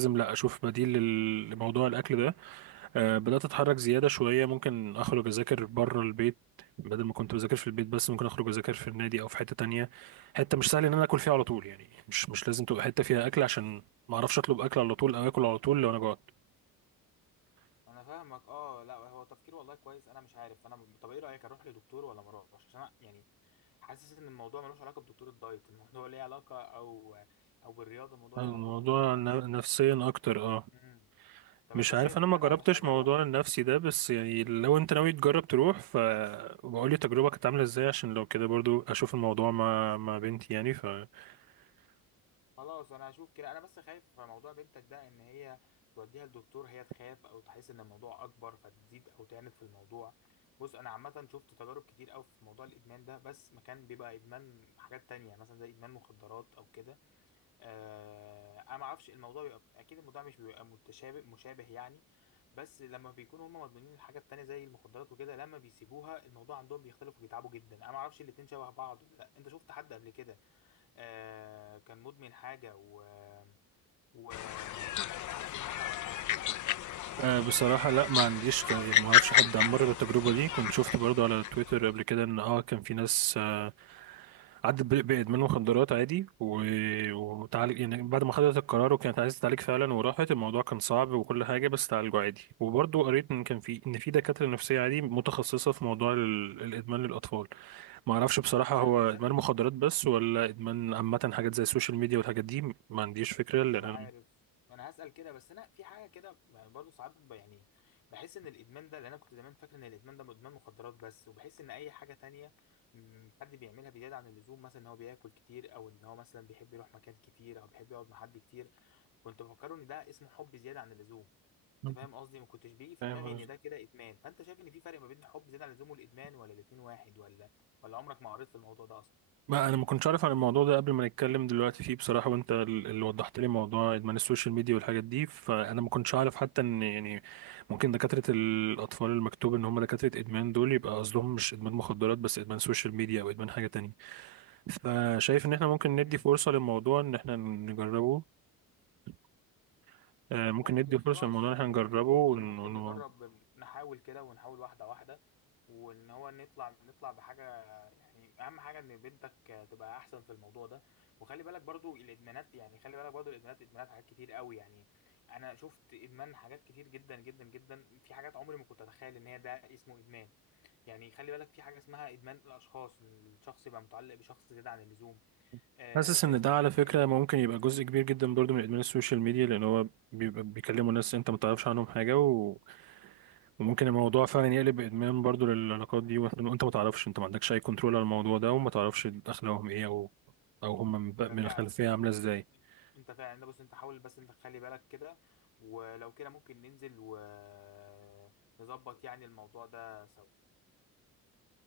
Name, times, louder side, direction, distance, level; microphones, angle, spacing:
voice 1, 0.0-6.3 6.8-13.8 14.1-16.2 28.4-30.6 31.2-31.4 31.7-41.3 77.2-104.0 121.8-122.0 123.0-123.4 129.5-148.2 150.3-153.0 175.9-183.1 183.6-190.1 190.6-192.4, right 14 dB, 75° right, 1.1 m, -30 dB
voice 2, 17.9-29.2 30.7-31.1 31.7-33.1 42.6-50.1 50.6-57.2 57.6-73.6 74.1-76.2 98.7-99.3 103.3-104.2 104.7-121.3 121.9-127.5 127.8-129.1 146.0-146.3 150.6-151.4 151.6-155.2 155.7-170.3 170.6-177.0 191.3-191.9 192.2-192.4 192.9-198.3 198.6-200.3, left 12 dB, 70° left, 3.3 m, -49 dB
sound 1, 74.3-81.8, left 12 dB, 55° left, 0.8 m, -31 dB
cardioid pair, 155°, 36 cm